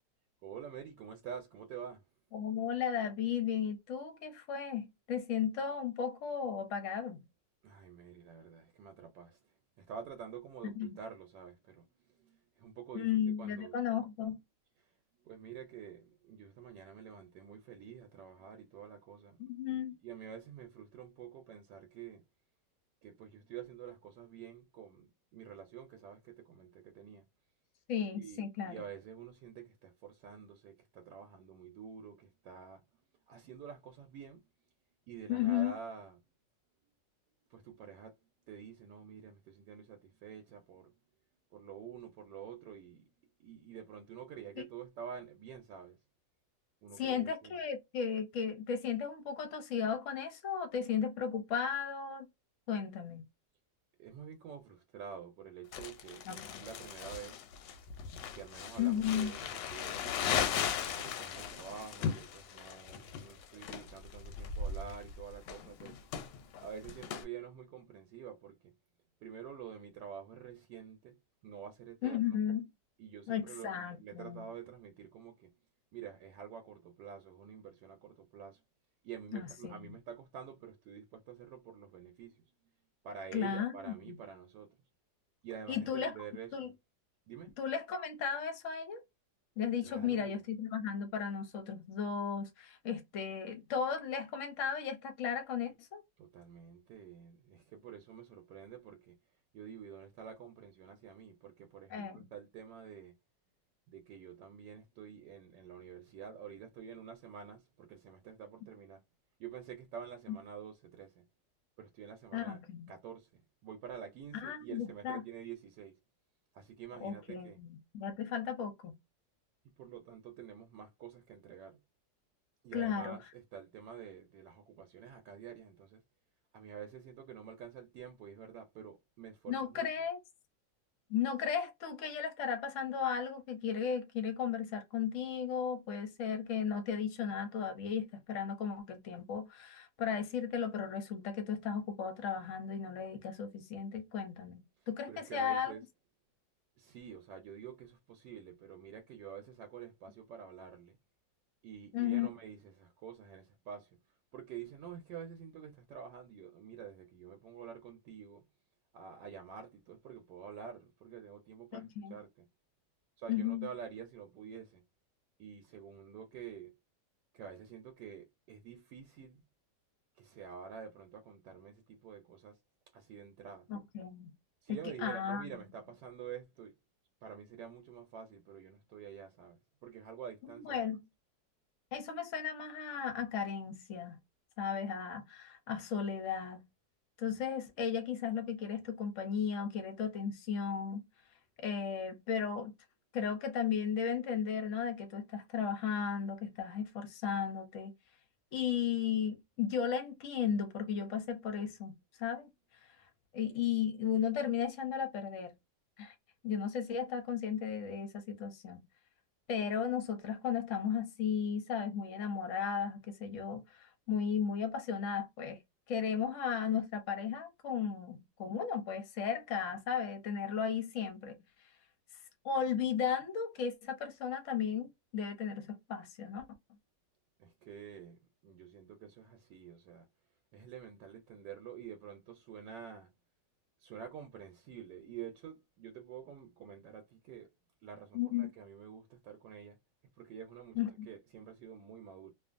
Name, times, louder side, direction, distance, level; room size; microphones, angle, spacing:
voice 1, 0.4-2.0 7.6-9.4 9.8-13.1 13.4-13.8 15.1-19.4 19.6-22.2 23.0-27.2 28.2-32.8 33.3-34.4 35.1-36.2 37.5-38.1 38.5-40.9 41.5-43.0 43.4-46.0 46.8-47.6 54.0-57.4 58.3-60.3 60.9-66.0 66.6-68.7 69.2-71.2 71.4-72.4 73.0-75.5 75.9-78.6 79.0-82.6 83.0-84.7 85.4-86.7 87.3-87.5 89.8-90.4 96.2-99.2 99.5-103.1 103.9-109.0 109.4-111.2 111.8-112.6 112.9-113.3 113.6-116.0 116.5-117.6 119.8-121.8 122.6-126.0 126.5-130.1 145.1-145.8 146.8-151.0 151.6-154.0 154.3-158.4 158.9-162.5 163.2-164.8 165.4-166.7 167.3-169.4 170.2-172.6 172.9-173.7 174.6-176.7 177.2-181.0 227.4-230.1 230.5-233.1 233.8-237.5 237.8-239.8 240.2-240.8 241.1-242.3, right 8 dB, 80° right, 1.2 m, -48 dB
voice 2, 2.3-7.2 10.6-11.0 12.9-14.4 19.4-19.9 27.9-28.8 35.3-35.7 44.6-44.7 47.0-52.3 52.7-53.2 56.3-56.6 58.8-59.3 72.0-72.7 73.3-74.5 79.3-79.9 83.3-84.2 85.7-86.1 86.5-86.7 87.6-89.0 89.6-96.0 101.9-102.3 110.3-110.4 112.3-112.9 114.3-115.2 117.0-119.0 122.7-123.1 129.5-130.2 131.1-145.7 151.9-152.3 161.7-162.2 163.3-163.7 173.7-174.3 174.7-175.6 180.4-181.0 181.9-184.2 184.6-186.6 187.2-191.1 191.6-192.7 193.1-197.9 198.5-202.5 203.3-205.5 206.0-206.1 206.4-208.9 209.5-215.6 215.9-221.4 222.4-226.4 238.1-238.5 240.7-241.1, left 7 dB, 60° left, 0.8 m, -35 dB
Crumpling crinkling, 55.7-67.2, left 7 dB, 90° left, 1.2 m, -38 dB
2.7 x 2.4 x 2.4 m
omnidirectional pair, 1.9 m